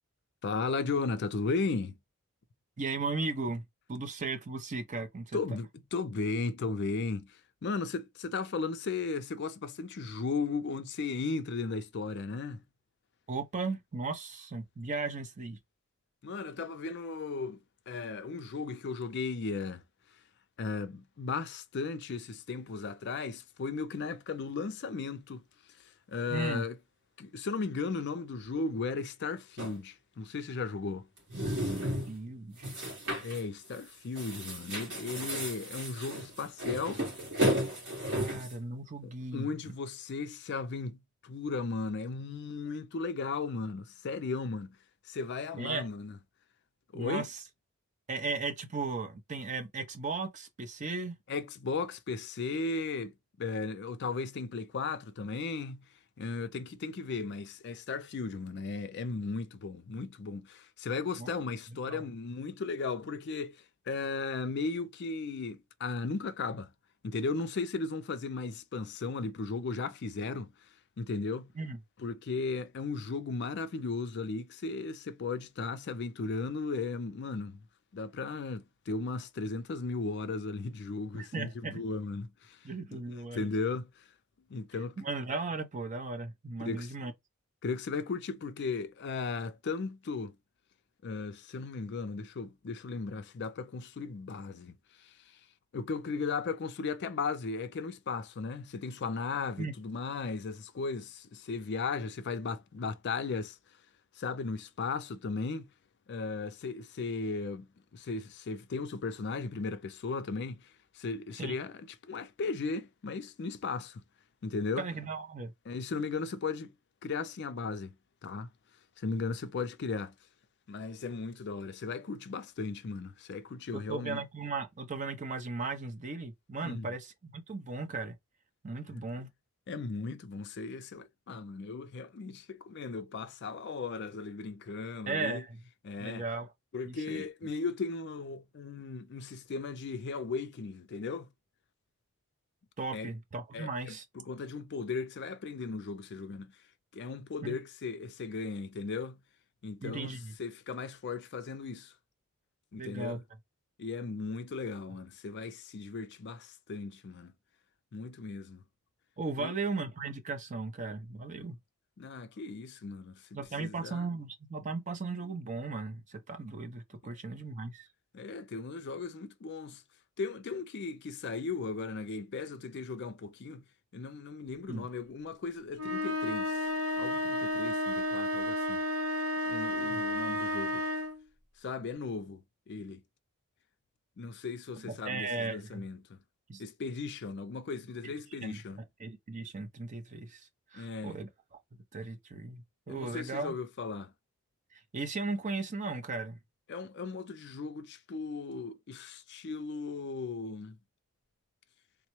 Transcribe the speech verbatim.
Fala, Jonathan, tudo bem? E aí, meu amigo? Tudo certo, você, cara? Como você Tô, tá? tô bem, tô bem. Mano, você tava falando, você gosta bastante de jogo onde você entra dentro da história, né? Opa, nossa, viagem esse daí. Mano, eu tava vendo é, um jogo que eu joguei é, é, bastante esses tempos atrás, foi meio que na época do lançamento. Hum, É, que- se eu não me engano, o nome do jogo era Starfield. Não sei se você já jogou. Starfield. É, Starfield, mano. Ele, ele é um jogo espacial Cara, não joguei. onde você se aventura, mano. É muito legal, mano. Sério, mano. Você vai amar, É, mano. Oi? nossa. É, é, é tipo, tem é Xbox, P C? Xbox, P C, é, ou talvez tem Play quatro também. É, Eu tenho que, tem que ver, mas é Starfield, mano. É, é muito bom, muito bom. Você vai gostar, é Nossa, uma história legal. muito legal, porque é, meio que ah, nunca acaba, entendeu? Não sei se eles vão fazer mais expansão ali pro jogo, ou já fizeram, entendeu? Hum, Porque é um jogo maravilhoso ali que você você pode estar se aventurando. É, mano, dá pra ter umas trezentas mil horas ali de jogo, assim, de boa, mano. trinta mil horas. Entendeu? Então, c- Mano, da hora, pô, da hora. creio que, Maneiro demais. creio que você vai curtir, porque ah, tanto, ah, se eu não me engano, deixa eu, deixa eu lembrar, se dá pra construir base. O que eu creio que dá pra construir até base é que é no espaço, né? Você tem sua nave e Hum, tudo mais, essas coisas. Você viaja, você faz ba- batalhas, sabe, no espaço também. Ah, Você você- você- você tem o seu personagem em primeira pessoa também. Se- sim. Seria tipo um R P G, mas no espaço, entendeu? Cara, que da hora. E, se não me engano, você pode criar sim a base, tá? Se não me engano, você pode criar. Mas é muito da hora. Você vai curtir bastante, mano. Você vai curtir, eu Eu tô vendo realmente. aqui uma, eu tô vendo aqui umas imagens dele. Mano, parece muito bom, cara. Muito bom. É muito bom, você, você vai amar, mano. Eu realmente recomendo. Eu passava horas ali brincando É, ali. É, legal. Isso aí. porque meio tem um, um, um sistema de reawakening, entendeu? Top, É, top é, é demais. por conta de um poder que você vai aprender no jogo você jogando. Que é um poder Hum, que você, você ganha, entendeu? Então Entendi. você fica mais forte fazendo isso, Legal, entendeu? cara. E é muito legal, mano. Você vai se divertir bastante, mano. Muito mesmo. Ô, valeu, mano, por indicação, cara. Valeu. Ah, que isso, mano. Se Só tá me precisar. passando, só tá me passando um jogo bom, mano. Você tá doido, tô curtindo demais. É, tem uns jogos muito bons. Tem, um- tem um que, que saiu agora na Game Pass, eu tentei jogar um pouquinho, eu não, não me lembro o Hum. nome. Uma coisa. É trinta e três. Algo trinta e três, trinta e quatro, algo assim. O, o nome do jogo. Sabe? É novo, ele. Não sei se você sabe desses É, lançamentos. Expedition, alguma coisa. trinta e três Expedition, Expedition. Expedition trinta e três. Ô, É. legal. trinta e três. Eu não Ô, sei se você já legal. ouviu falar. Esse eu não conheço, não, cara. É um, é um modo de jogo tipo estilo.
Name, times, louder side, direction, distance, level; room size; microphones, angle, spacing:
voice 1, 0.4-2.0 5.3-12.6 16.2-17.6 17.9-19.8 20.6-25.4 25.7-26.8 27.2-31.1 33.2-37.0 39.0-44.8 45.0-46.2 46.9-47.3 51.3-55.9 56.2-66.7 67.0-71.5 72.0-77.6 77.9-84.0 84.5-85.0 86.6-86.9 87.6-90.4 91.0-95.4 95.7-103.6 104.2-105.7 106.1-107.7 107.9-114.0 114.4-114.8 115.7-116.7 117.0-118.0 118.2-118.5 119.0-120.1 120.7-124.2 126.6-126.9 128.9-129.0 129.7-135.4 135.8-136.2 136.7-141.3 142.9-143.1 143.5-146.5 146.9-149.2 149.6-150.1 150.4-151.9 152.7-153.2 153.8-157.3 157.9-158.6 159.4-159.5 161.3-161.5 162.0-163.2 163.6-164.1 168.1-169.8 170.2-173.6 173.9-176.7 177.0-178.8 179.4-180.8 181.6-183.0 184.2-186.2 186.6-188.8 190.7-191.2 192.9-194.1 196.7-200.8, left 4 dB, 50° left, 0.4 m, -36 dB
voice 2, 2.8-3.6 3.9-5.4 13.3-15.6 26.3-26.6 31.4-31.6 32.1-32.7 38.1-39.5 45.6-45.9 46.9-47.4 48.1-51.2 61.2-61.3 61.9-62.0 71.6-71.8 81.1-81.8 82.6-83.5 85.0-87.1 99.6-99.7 111.4-111.6 114.8-115.5 123.7-128.1 128.6-129.3 135.1-135.6 136.0-136.5 136.8-137.2 142.8-144.0 147.4-147.6 149.8-150.3 152.8-153.2 159.2-161.6 163.3-167.9 174.7-174.9 179.8-180.0 180.3-180.4 184.8-185.8 186.5-186.6 188.4-188.6 189.0-191.3 191.9-193.5 194.7-196.4, right 3 dB, 35° right, 0.5 m, -36 dB
sound 1, 29.6-29.7 31.2-32.2 32.6-33.4 33.7-33.9 34.2-38.5, equal, 55° right, 1.8 m, -33 dB
sound 2, 175.8-181.2, left 1 dB, 85° right, 1.2 m, -32 dB
3.5 x 2.1 x 3.0 m
head